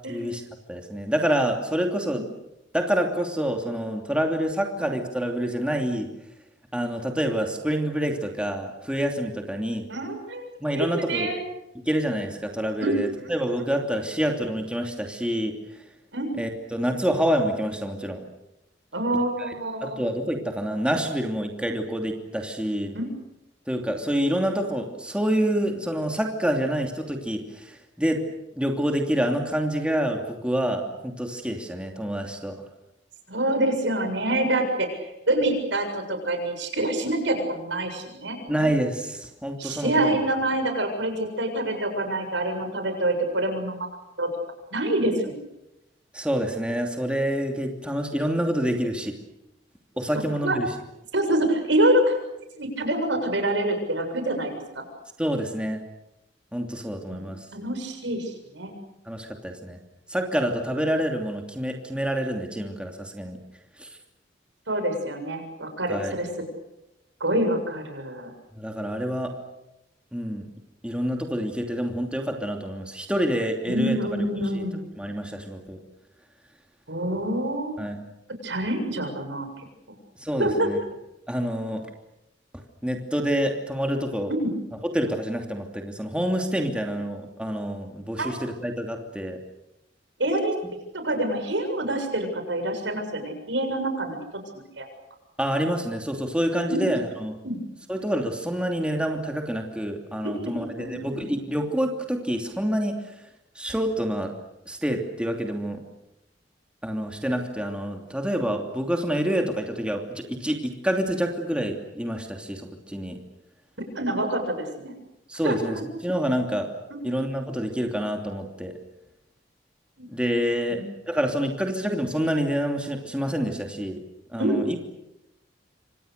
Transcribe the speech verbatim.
初々しかったですね。だからそれこそだからこそそのトラベルサッカーで行くトラベルじゃないあの例えばスプリングブレイクとか冬休みとかに、あまあ、いろんなとこね。行けるじゃないですかトラベルで。例えば僕だったらシアトルも行きましたし、うん。えっと夏はハワイも行きましたもちろん。お一回あとはどこ行ったかな、ナッシュビルも一回旅行で行ったし、うん。というかそういういろんなとこ、そういうそのサッカーじゃないひとときで旅行できるあの感じが僕は本当好きでしたね、友達と。そうですよね。だって、海行った後とかに宿題しなきゃとかもないしね。ないです。本当その試合通り。の前だからこれ絶対食べておかないと、あれも食べておいて、これも飲まないととか、ないですよ。そうですね。それで楽しい、いろんなことできるし、お酒も飲めるし。そうそうそう。いろいろ確実に食べ物食べられるって楽じゃないですか。そうですね。本当そうだと思います。楽しいしね。楽しかったですね。サッカーだと食べられるものを決め、決められるんで、チームからさすがに。そうですよね。わかる。はい。それすっごいわかる。だからあれは、うん、いろんなとこで行けて、でも本当良かったなと思います。一人で う エルエー とか旅行しに行った時ん。もありましたし、僕。おはい。お、チャレンジャーだな、結構。そうですね。あの、ネットで泊まるとこ、うん。ホテルとかじゃなくても全く、そのホームステイみたいなのを、あの、募集してるサイトがあって、エアビービーとかでも部屋も出してる方いらっしゃいますよね。家の中の一つの部屋とか。あ、ありますね。そうそう、そういう感じで、あの、うん。そういうところだとそんなに値段も高くなく、あの、泊まれてて、僕、い旅行行くとき、そんなにショートなステイっていうわけでも、あの、してなくて、あの、例えば僕がその エルエー とか行ったときは、じゃいち、いっかげつ弱ぐらいいましたし、そっちに。長かったですね。そうですね。そっちの方がなんか、いろんなことできるかなと思って。で、だからそのいっかげつ弱でもそんなに値段もし、しませんでしたし、あの、うん。い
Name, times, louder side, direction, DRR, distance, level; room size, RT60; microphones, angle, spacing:
voice 1, 0.1-0.4 0.7-2.2 2.7-6.1 6.7-9.9 10.6-11.3 11.8-15.6 16.4-18.2 19.4-19.5 19.8-23.0 23.7-28.3 28.6-32.6 38.5-40.2 46.1-49.2 50.0-50.7 55.2-55.8 56.5-57.4 59.1-59.8 60.1-63.4 63.8-63.9 65.9-66.1 68.5-69.4 70.1-70.5 70.8-74.0 74.5-74.6 75.0-75.8 77.8-78.0 80.2-80.8 81.3-81.9 82.8-84.3 84.9-89.4 90.6-90.7 95.4-97.4 97.9-103.1 103.5-104.4 104.7-105.8 106.8-113.2 115.3-116.8 117.0-118.8 120.1-124.0 124.3-124.8, equal, 5° right, 3 dB, 2.9 m, -27 dB
voice 2, 9.9-10.5 10.7-11.4 12.8-13.0 16.1-16.3 18.9-20.0 22.9-23.1 33.3-35.0 35.3-38.4 39.6-43.9 44.2-44.3 44.7-45.4 50.4-50.6 51.1-52.2 52.6-54.8 57.1-58.7 64.7-66.3 67.2-68.3 73.7-74.8 76.9-77.7 78.4-79.5 80.4-80.7 84.3-84.5 88.2-88.4 90.2-94.2 94.8-94.9 96.7-96.8 97.4-97.6 100.2-101.3 113.9-114.9 115.4-115.8 120.0-120.1 120.7-120.8 124.4-124.6, right 1 dB, 75° right, 6 dB, 7.2 m, -26 dB
28.5 x 26.0 x 6.7 m, 0.89 s
head